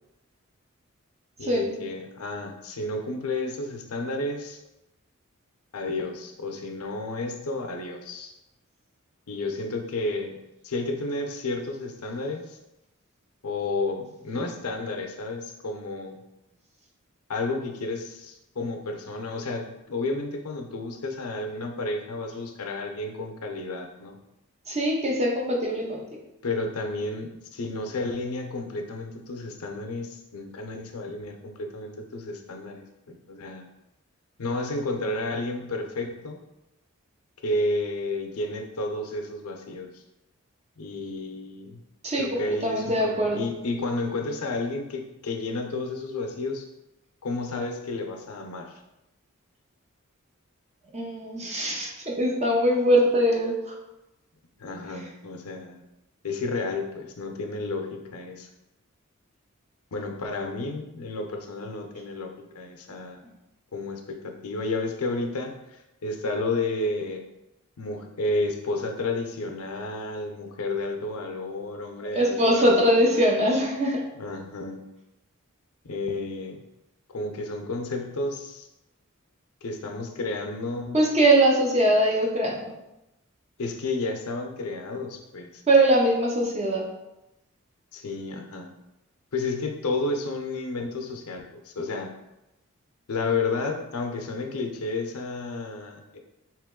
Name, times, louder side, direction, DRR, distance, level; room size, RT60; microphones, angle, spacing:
voice 1, 1.4-4.6 5.7-8.3 9.3-10.4 10.6-12.6 13.4-16.2 17.3-24.2 26.4-33.7 34.4-36.4 37.4-40.0 40.8-41.8 42.2-46.7 47.2-48.7 54.6-55.9 56.2-58.5 59.9-63.3 63.7-67.2 67.8-73.1 74.2-74.8 75.8-76.6 77.1-78.7 79.6-81.0 83.6-85.6 87.9-88.7 89.3-92.1 93.1-96.2, left 2 dB, 90° left, 4 dB, 0.6 m, -31 dB
voice 2, 24.7-26.0 42.0-43.5 50.9-53.7 72.1-74.0 80.9-82.7 85.7-86.9, right 1 dB, 30° right, -1 dB, 0.6 m, -22 dB
3.5 x 3.0 x 3.6 m, 0.93 s
head